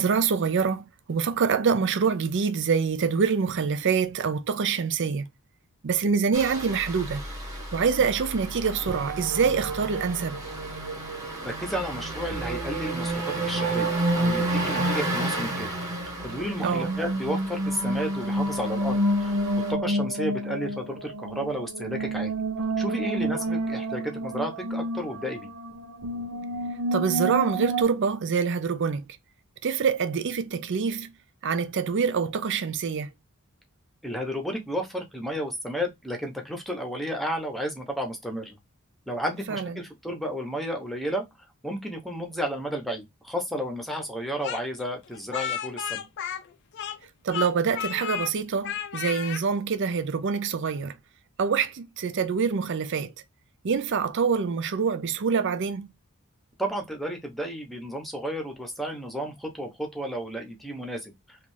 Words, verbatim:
مزرعة صغيرة وبفكر أبدأ مشروع جديد زي تدوير المخلفات أو الطاقة الشمسية، بس الميزانية عندي محدودة وعايزة أشوف نتيجة بسرعة. إزاي أختار الأنسب؟ ركزي على المشروع اللي هيقلل مصروفاتك الشهرية أو يديكي نتيجة في الموسم الجاي. تدوير آه. المخلفات بيوفر في السماد وبيحافظ على الأرض، والطاقة الشمسية بتقلل فاتورة الكهرباء لو استهلاكك عالي. شوفي إيه اللي يناسبك احتياجات مزرعتك أكتر وابدأي بيه. طب الزراعة من غير تربة زي الهيدروبونيك بتفرق قد إيه في التكليف عن التدوير أو الطاقة الشمسية؟ الهيدروبونيك بيوفر في المية والسماد، لكن تكلفته الأولية أعلى وعايز متابعة مستمرة. لو عندك فعلا. مشاكل في التربة أو المية قليلة ممكن يكون مجزي على المدى البعيد، خاصة لو المساحة صغيرة وعايزة تزرعي طول السنة. طب لو بدأت بحاجة بسيطة زي نظام كده هيدروبونيك صغير أو وحدة تدوير مخلفات، ينفع أطور المشروع بسهولة بعدين؟ طبعا تقدري تبدأي بنظام صغير وتوسعي النظام خطوة بخطوة لو لقيتيه مناسب.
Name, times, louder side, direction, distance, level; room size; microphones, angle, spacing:
voice 1, 0.0-5.3 5.8-7.2 7.6-10.4 16.6-16.9 26.9-29.1 29.6-31.1 31.4-33.1 39.5-39.8 47.2-50.9 51.4-53.1 53.6-55.9, right 6 dB, 55° right, 0.5 m, -25 dB
Engine starting, 6.3-19.7, right 1 dB, 15° right, 1.1 m, -36 dB
sound 1, 8.6-27.8, right 1 dB, 90° right, 0.8 m, -29 dB
voice 2, 11.4-15.7 16.2-19.4 19.7-22.4 22.8-25.5 34.0-38.6 39.1-41.3 41.6-46.1 56.6-61.4, equal, ahead, 0.8 m, -32 dB
Speech, 44.4-47.1 47.3-48.3 48.6-49.4, left 9 dB, 55° left, 0.4 m, -33 dB
3.2 x 2.4 x 3.1 m
head